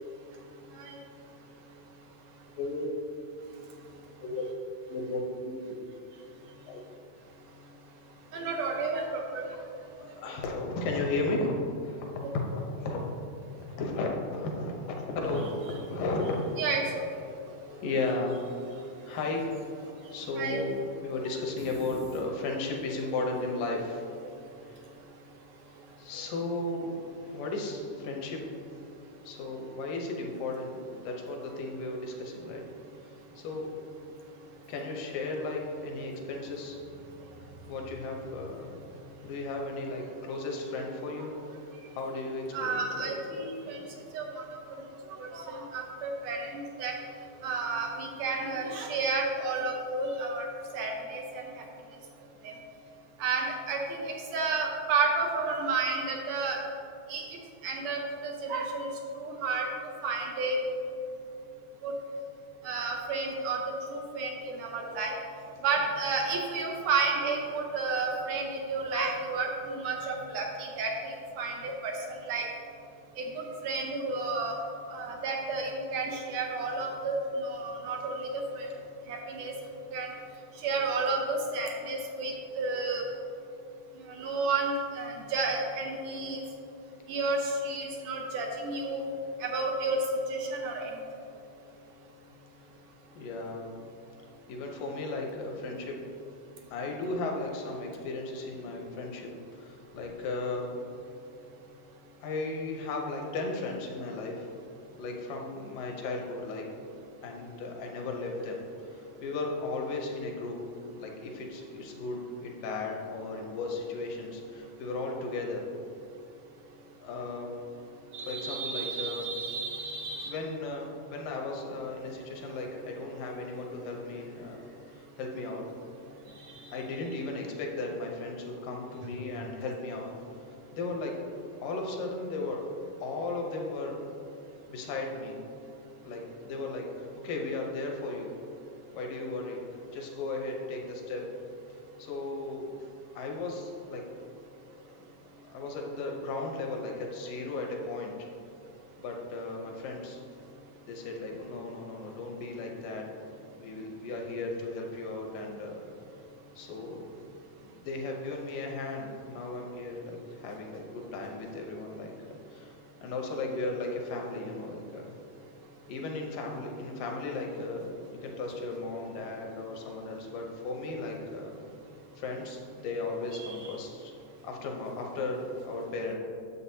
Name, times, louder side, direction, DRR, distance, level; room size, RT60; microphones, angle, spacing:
voice 1, 2.5-3.0 4.2-4.4 4.9-5.5 6.7-6.8 10.0-13.1 13.5-16.6 17.7-18.4 18.8-19.5 19.8-24.0 24.7-24.8 26.0-26.9 27.2-28.5 29.2-32.6 33.4-33.7 34.7-36.8 37.7-38.7 39.2-41.4 41.9-43.9 93.2-93.7 94.5-96.0 96.7-100.8 102.2-104.5 105.0-106.7 107.2-115.7 117.0-117.6 118.2-119.3 120.2-125.7 126.2-126.3 126.7-130.1 130.7-131.2 131.6-132.6 133.0-134.0 134.7-135.4 136.0-138.3 138.9-139.6 139.9-141.3 142.0-142.7 143.2-144.1 144.9-145.1 145.5-148.1 149.0-150.2 150.9-153.1 153.6-155.8 156.6-157.0 157.6-162.1 162.5-162.7 163.0-165.1 165.9-171.5 172.2-174.1 174.4-176.1, left 2 dB, 80° left, 0 dB, 2.6 m, -35 dB
voice 2, 8.3-9.4 16.6-17.0 20.4-20.6 42.5-43.8 44.1-44.4 45.2-46.9 47.4-50.5 50.7-51.4 52.4-52.5 53.2-56.6 57.1-57.2 57.6-58.9 59.2-59.7 60.0-60.6 61.8-61.9 62.6-63.6 63.9-65.1 65.6-72.4 73.2-74.6 74.9-78.3 78.5-78.7 79.1-79.5 79.9-80.1 80.6-83.0 84.2-86.4 87.1-89.1 89.4-90.0 90.3-90.9 118.1-120.3 173.3-173.7, right 3 dB, 75° right, 0 dB, 1.7 m, -31 dB
sound 1, 21.6-22.8, right 1 dB, 50° right, 1.7 m, -42 dB
9.9 x 7.4 x 2.8 m, 2.6 s
omnidirectional pair, 3.8 m